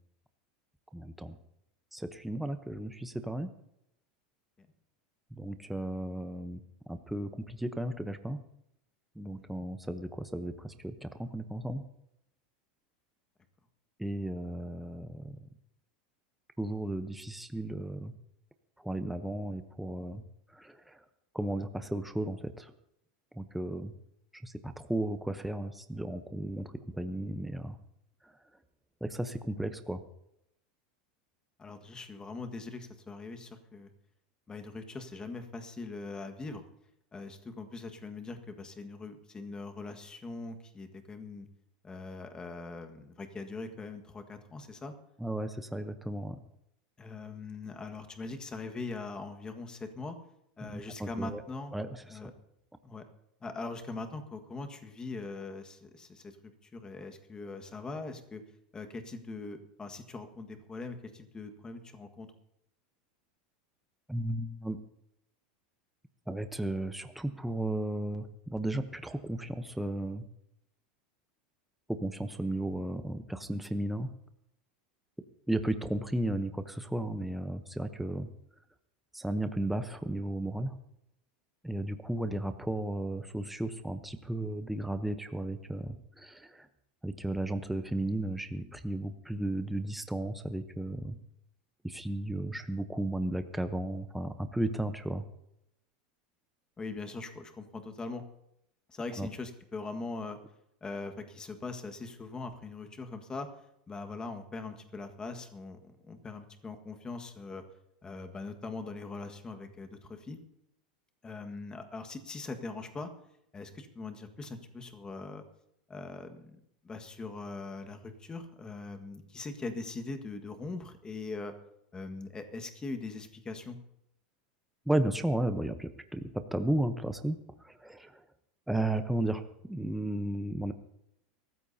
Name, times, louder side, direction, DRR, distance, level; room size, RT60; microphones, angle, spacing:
voice 1, 0.9-1.4 1.9-3.5 5.4-6.6 6.9-8.4 9.2-11.8 14.0-15.4 16.6-18.1 18.8-20.2 20.5-21.0 21.3-22.7 23.4-23.9 24.4-27.8 28.2-28.3 29.0-30.0 45.2-46.4 50.6-51.4 51.7-52.3 64.1-64.8 66.3-70.2 71.9-74.1 75.5-78.3 79.1-80.7 81.6-86.7 87.0-91.2 91.8-95.2 99.2-99.3 124.9-128.2 128.7-130.7, right 1 dB, 5° right, 8 dB, 0.8 m, -34 dB
voice 2, 31.6-33.9 34.5-36.7 37.1-41.5 41.8-44.9 47.0-50.1 50.6-51.7 52.1-52.3 52.8-53.0 53.4-56.3 56.7-58.4 58.7-62.3 96.8-98.2 98.9-100.4 100.8-103.5 103.9-107.6 108.0-110.4 111.2-113.1 113.5-115.4 115.9-116.6 116.8-121.5 121.9-123.8, left 3 dB, 15° left, 6 dB, 1.6 m, -41 dB
24.0 x 14.0 x 2.8 m, 0.78 s
supercardioid pair, 125°, 5 cm